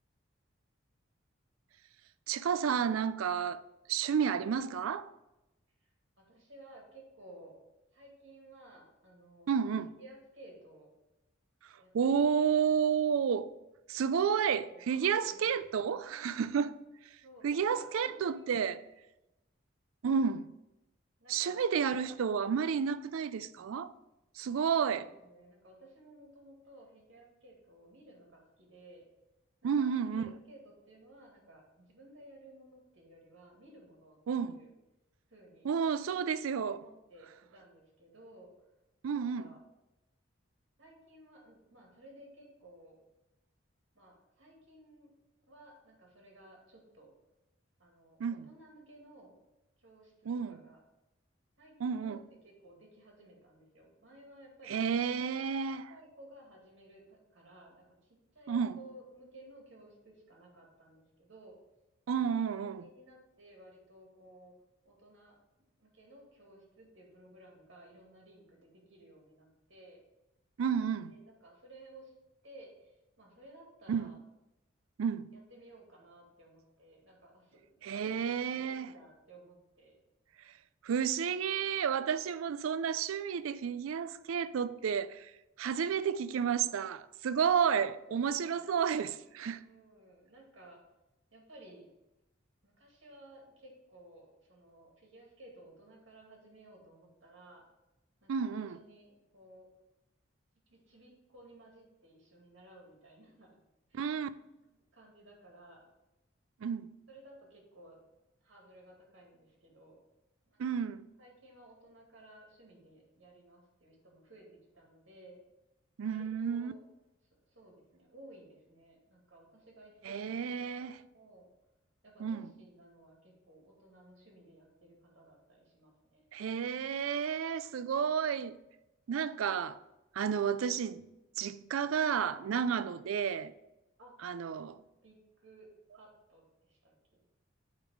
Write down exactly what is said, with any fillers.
ちかさん、なんか、趣味ありますか？私は結構、最近は、あの、うんうん。フィギュアスケートをやってて、おー、すごい。フィギュアスケート。そう、フィギュアスケートっ私、て、うん、趣なんか、味でやる人はあんまりいなくないですか？すごい。そうですね、なんか私ももともとフィギュアスケートを見るのが好きで、なんか、うんうフィギュアスんケートっていうのは、なんか、自分がやるものっていうよりは、見るものっうん。うん。ていう風におー、そうです思っよ。ていたんですけど、うんうん。なんか、最近は、うんまあ、それで結構、まあ、最近は、なんかそれがちょっと、あの、大人うん。向けの教室うん。とかが最近になってうんうん。結構でき始めたんですよ。前はやっぱりへちっちゃー。い子が始めるから、なんかちっちゃいうん。子向けの教室しかなかったんですけど、うんう最近んになって割とこう、大人向けの教室っていうプログラムがいろんなリンクでできるようになって、うん。うんで、なんかそれを知って、まあそれだったうん。らうん。うん。やってみようかなって思って、なんか、あ、す、へそういうのもいいんー。だって思って、不思議。私もそんな趣味でフィギュアスケートって初めて聞きました。すごい。面白そうです。うん、なんか、やっぱり、昔は結構、その、フィギュアスケートを大人から始めようと思ったら、なんうか最初んうん。に、こう、ちび、ちびっこに混じって一緒に習うみたいなうん。感じだから、うん。それだと結構ハードルが高いんですけど、なんか、うん。最近は大人から趣味でやりますっていう人も増えてきたので、う割ん。と、そ、そうですね、多いですね。なんか私が行ってる教室とかへえ。も、やっぱ熱うん。心なのは結構大人の趣味でやってる方だったりしますね。へえ、すごい。なんか、あの、私、実家が長野で、あ、あの、ビッグハットでしたっけ？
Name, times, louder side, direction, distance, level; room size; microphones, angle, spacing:
voice 1, 2.3-3.6 3.9-5.1 9.5-9.9 11.9-13.5 13.9-16.8 17.4-18.8 20.0-20.5 21.3-23.9 24.4-25.0 29.6-30.3 34.3-34.6 35.6-36.8 39.0-39.5 48.2-48.5 50.3-50.6 51.8-52.2 54.7-55.9 58.5-58.8 62.1-62.8 70.6-71.1 73.9-74.1 75.0-75.3 77.8-78.9 80.8-85.3 85.6-89.7 98.3-98.8 103.9-104.3 106.6-106.9 110.6-111.1 116.0-116.7 120.0-121.0 122.2-122.5 126.3-128.6 129.1-129.8 130.1-131.0 131.4-133.5 134.2-134.8, right 7 dB, 90° right, 0.4 m, -31 dB
voice 2, 6.2-7.6 7.9-9.6 10.0-10.9 11.8-11.9 12.2-12.4 14.7-15.8 17.2-18.7 21.2-21.6 24.6-29.1 29.6-34.7 35.3-35.7 36.3-38.5 39.1-39.6 40.8-43.0 43.9-45.1 45.4-47.1 47.8-49.4 49.8-50.8 51.6-54.8 55.9-61.5 62.5-64.5 64.8-65.4 65.8-70.0 71.1-72.1 72.4-74.1 75.3-77.8 78.0-80.0 88.0-88.8 89.6-90.8 91.3-91.9 92.6-97.6 98.2-99.7 100.7-103.6 103.9-104.0 104.9-105.9 107.1-108.0 108.4-110.0 110.5-110.8 111.2-115.4 116.0-116.8 117.5-120.5 121.1-121.5 122.0-126.3 134.0-134.1 135.0-135.7 135.9-137.2, right 1 dB, 70° right, 2.2 m, -56 dB
8.7 x 3.6 x 4.9 m
head